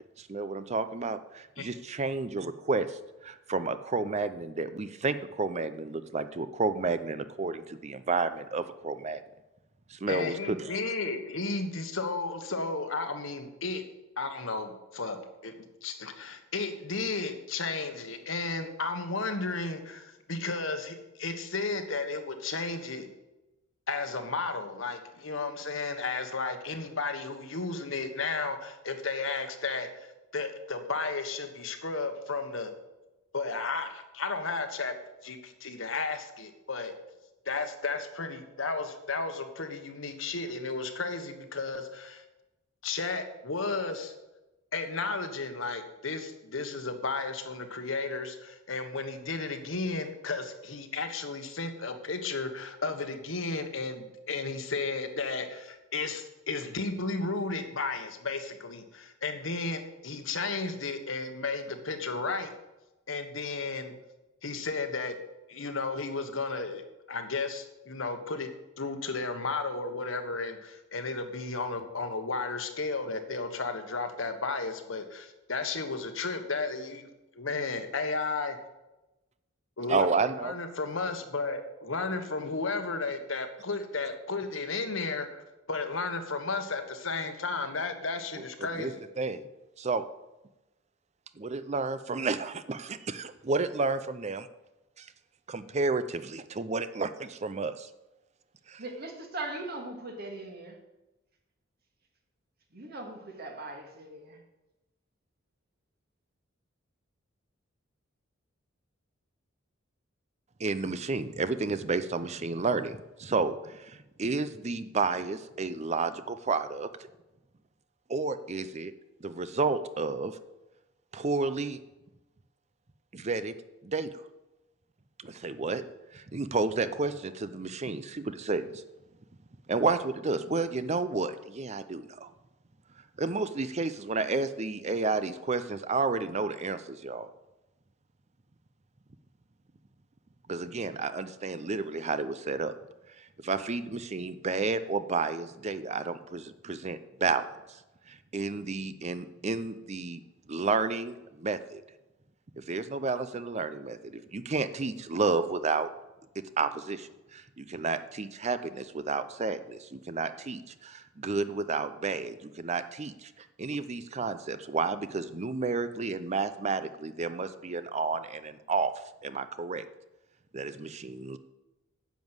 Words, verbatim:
Smell what I'm talking about? You just change your request from a Cro-Magnon that we think a Cro-Magnon looks like to a Cro-Magnon according to the environment of a Cro-Magnon. Smell what's cooking. He did. He so so. I mean, it. I don't know. Fuck it. It did change it, and I'm wondering because it said that it would change it as a model, like, you know what I'm saying, as like anybody who using it now, if they ask that the the bias should be scrubbed from the, but I I don't have Chat G P T to ask it, but that's that's pretty that was that was a pretty unique shit, and it was crazy because Chat was acknowledging like this this is a bias from the creators, and when he did it again, because he actually sent a picture of it again, and and he said that it's it's deeply rooted bias basically, and then he changed it and made the picture right, and then he said that, you know, he was gonna, I guess, you know, put it through to their model or whatever, and and it'll be on a on a wider scale that they'll try to drop that bias. But that shit was a trip. That man, A I oh, I know. learning from us, but learning from whoever that that put that put it in there, but learning from us at the same time. That that shit is crazy. Here's the thing. So what it learned from them, what it learned from them, comparatively to what it learns from us. Mister Sir, you know who put that in there. You know who put that bias in there. In the machine. Everything is based on machine learning. So is the bias a logical product, or is it the result of poorly vetted data? I say what? You can pose that question to the machine, see what it says, and watch what it does. Well, you know what? Yeah, I do know. In most of these cases, when I ask the A I these questions, I already know the answers, y'all. Because again, I understand literally how they were set up. If I feed the machine bad or biased data, I don't pre present balance in the in in the learning method. If there's no balance in the learning method, if you can't teach love without its opposition, you cannot teach happiness without sadness, you cannot teach good without bad, you cannot teach any of these concepts. Why? Because numerically and mathematically, there must be an on and an off. Am I correct? That is machine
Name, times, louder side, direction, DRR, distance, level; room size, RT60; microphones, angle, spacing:
voice 1, 0.2-9.2 9.9-10.8 79.9-80.6 88.4-88.5 88.7-88.9 89.2-89.5 89.8-90.0 91.4-94.5 95.0-95.1 95.5-97.9 98.7-98.8 110.6-117.1 118.1-118.9 119.2-120.4 121.1-121.8 123.1-123.5 123.8-124.2 125.2-125.8 126.1-128.8 129.7-132.3 133.2-137.3 140.5-142.7 143.1-147.8 148.1-150.2 150.5-151.8 152.6-155.9 156.6-169.9 170.5-171.4, right 3 dB, 35° right, 13 dB, 0.6 m, -31 dB
voice 2, 10.1-13.8 14.2-15.6 15.8-23.1 23.9-30.1 30.3-32.7 33.3-34.9 35.2-36.9 37.4-42.2 42.8-44.1 44.7-62.5 63.1-63.9 64.4-65.1 65.5-66.8 67.1-68.5 68.8-77.1 77.3-78.6 79.8-80.1 80.4-85.4 85.7-89.0, left 3 dB, 80° left, 8 dB, 1.4 m, -33 dB
voice 3, 98.8-100.8 102.7-104.4, right 2 dB, 50° right, 2 dB, 2.0 m, -40 dB
10.0 x 7.3 x 8.0 m, 1.0 s
head